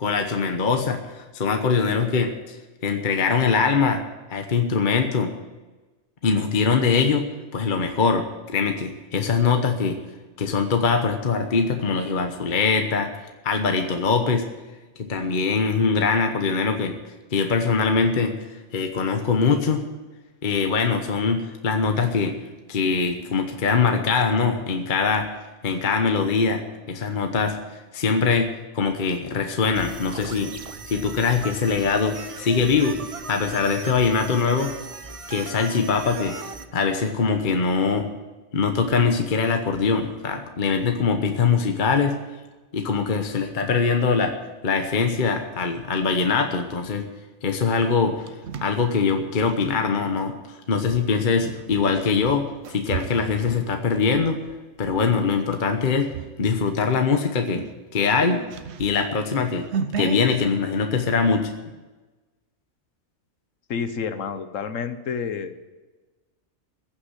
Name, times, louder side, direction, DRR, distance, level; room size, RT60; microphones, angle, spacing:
voice 1, 0.0-2.6 2.8-4.0 4.3-5.3 6.2-7.3 7.5-10.0 10.4-13.1 13.4-14.4 15.0-17.0 17.3-18.3 18.7-19.8 20.4-22.3 22.7-25.3 25.6-26.6 26.9-27.6 27.9-28.5 28.7-30.5 30.9-33.0 33.3-34.7 35.3-36.4 36.7-38.1 38.5-42.2 42.7-44.3 44.6-47.0 47.4-48.3 48.6-54.4 54.8-56.1 56.4-58.4 58.8-59.7 60.0-61.5, left 5 dB, 40° left, 5 dB, 1.1 m, -22 dB
sound 1, 29.7-36.7, right 3 dB, 30° right, 0.7 m, -38 dB
sound 2, 47.8-49.8 50.7-55.0 55.5-55.7 56.1-56.8 57.1-57.2 57.5-60.5, right 7 dB, 60° right, 0.9 m, -35 dB
voice 2, 63.7-65.5, left 6 dB, 70° left, 10 dB, 1.3 m, -29 dB
15.5 x 6.1 x 9.9 m, 1.2 s
omnidirectional pair, 1.4 m